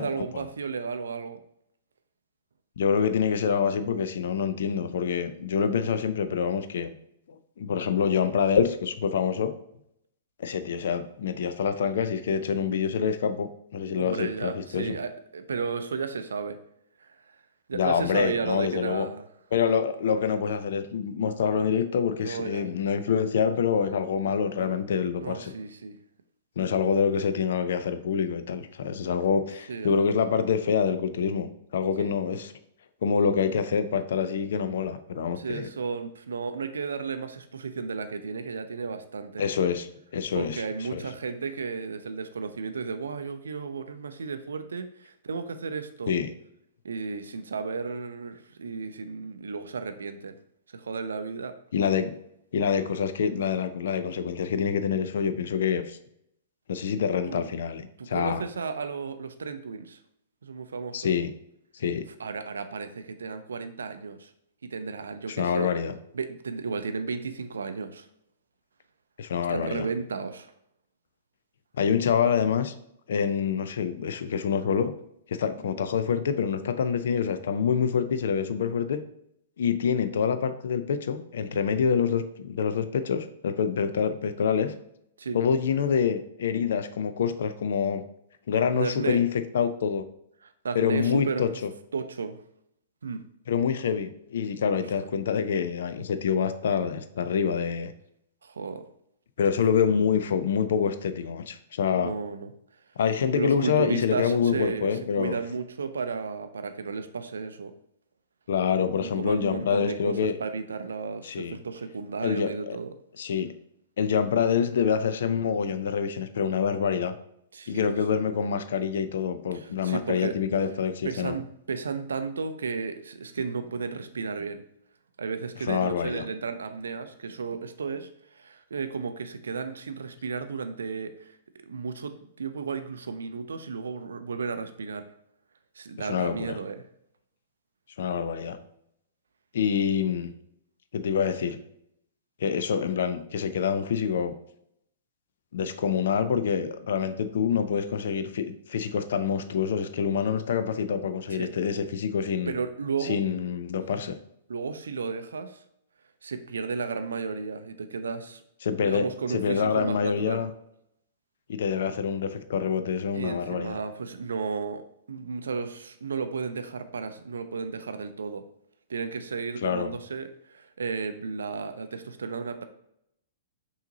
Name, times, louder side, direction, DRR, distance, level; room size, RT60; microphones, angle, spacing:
voice 1, 0.0-1.4 14.0-16.6 17.0-17.4 17.7-19.2 22.2-22.7 25.2-26.0 29.7-30.0 32.0-32.1 35.3-39.5 40.3-46.1 46.8-50.4 50.7-51.5 57.3-57.5 58.0-60.0 60.4-61.1 62.2-64.3 64.6-65.7 66.1-68.1 69.5-70.5 85.2-85.4 88.7-89.2 90.6-91.5 91.9-92.4 93.0-93.2 94.7-95.1 98.4-98.9 101.9-102.5 103.3-107.7 109.0-112.9 117.5-118.0 119.5-120.4 121.0-124.6 125.2-135.1 135.8-136.8 151.3-151.5 152.5-153.2 154.5-155.6 156.2-158.4 158.8-160.4 163.1-168.4 168.9-172.6, right 5 dB, 70° right, 9 dB, 0.4 m, -33 dB
voice 2, 2.8-6.9 7.3-9.5 10.4-15.0 17.7-19.1 19.5-25.5 26.6-32.5 33.0-35.7 39.4-39.9 40.1-40.6 40.9-41.0 46.1-46.3 51.7-52.1 52.5-56.0 56.7-58.4 60.9-61.3 61.7-62.0 65.3-66.0 69.2-69.9 71.8-72.7 73.1-74.9 75.3-79.0 79.6-84.7 85.3-88.0 88.5-89.3 89.5-90.0 90.8-91.5 93.5-97.9 99.4-102.1 103.0-105.4 108.5-110.4 111.2-111.6 112.2-112.8 113.2-113.5 114.0-117.2 117.7-121.4 125.7-126.2 136.0-136.6 138.0-138.6 139.5-140.3 140.9-141.6 142.4-144.3 145.5-152.5 153.0-154.2 158.6-160.5 161.5-163.8 169.6-169.9, left 7 dB, 60° left, 11 dB, 0.4 m, -26 dB
5.7 x 2.8 x 2.7 m, 0.74 s
figure-of-eight pair, 110°, 0 cm